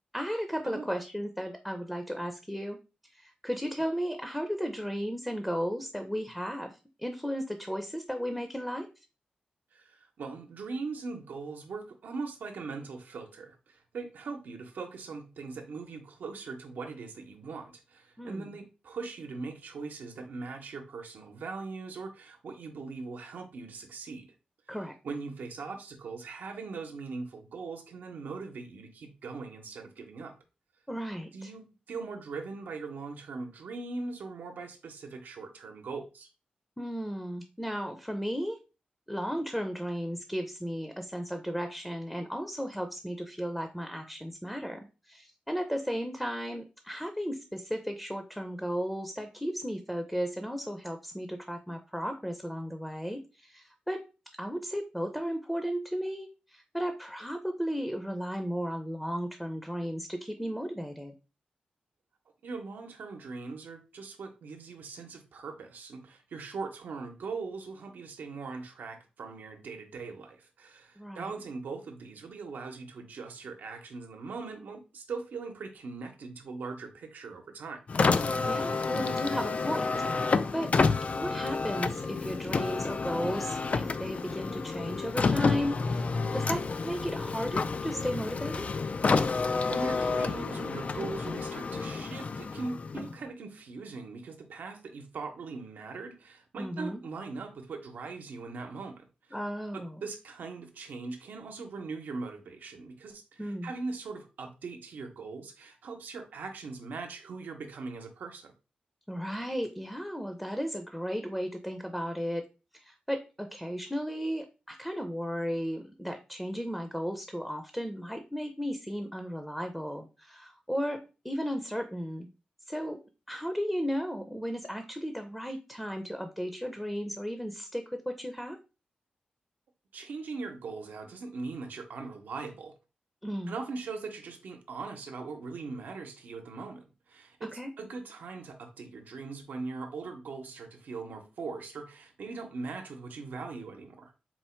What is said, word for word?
I had a couple of Mhm. questions that I would like to ask you. Could you tell me, how do the dreams and goals that we have influence the choices that we make in life? Well, dreams and goals work almost like a mental filter. They help you to focus on things that move you closer to what it is that you want, and then Hmm. they push you to make choices that match your personal values or what you believe will help you to succeed. Correct. When you face obstacles, having those meaningful goals can then motivate you to keep going instead of giving up. Do Right. you feel more driven by your long term dreams or more by specific short term goals? Hmm. Now, for me, long-term dreams gives me a sense of direction and also helps me to feel like my actions matter. And at the same time, having specific short-term goals that keeps me focused and also helps me to track my progress along the way. But I would say both are important to me, but I probably rely more on long-term dreams to keep me motivated. Your long term dreams are just what gives you a sense of purpose, and your short term goals will help you to stay more on track from your day to day life. Right. Balancing both of these really allows you to adjust your actions in the moment while still feeling pretty connected to a larger picture over time. Yeah, you do have a point. But what happens if your dreams or goals, if they begin to change over time? Does that make it harder to stay motivated? When your dreams or your goals really start to shift, it can feel kind of confusing because the path that you thought really mattered might not Mm-hmm. line up with what drives you in that moment. But Oh. this kind of change can also renew your motivation because Hmm. having this sort of update to your goals helps your actions match who you're becoming as a person. Right. Yeah. Well, that is a great way to think about it. But occasionally, I kind of worry that changing my goals too often might make me seem unreliable or even uncertain. So, how do you know when it's actually the right time to update your dreams or even stick with what you have? Changing your goals out doesn't mean that you're unreliable. It Mm, often shows that you're just being honest about what really matters to you at the moment. It's okay. a good time to update your dreams when your older goals start to feel more forced or maybe don't match with what you value anymore.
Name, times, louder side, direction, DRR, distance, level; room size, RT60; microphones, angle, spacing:
voice 1, 0.1-2.8 3.1-8.9 18.2-18.6 24.7-24.9 30.9-31.5 36.8-38.6 39.1-54.0 54.4-61.1 71.0-71.3 78.4-79.9 80.5-80.7 81.2-88.7 96.6-97.0 99.3-100.0 103.4-103.7 109.1-112.5 112.7-121.0 121.2-122.3 122.7-123.0 123.3-128.6 133.2-133.5 137.4-137.7, equal, 5° left, 6 dB, 0.6 m, -35 dB
voice 2, 9.7-24.3 25.0-30.4 31.3-36.3 62.4-77.8 89.6-99.1 99.7-108.5 129.9-132.7 133.5-137.5 137.8-144.1, right 4 dB, 80° right, 4 dB, 0.8 m, -40 dB
Car, 77.9-93.3, left 4 dB, 50° left, 0.3 m, -29 dB
4.3 x 2.0 x 4.4 m, 0.31 s
cardioid pair, 55°, 3 cm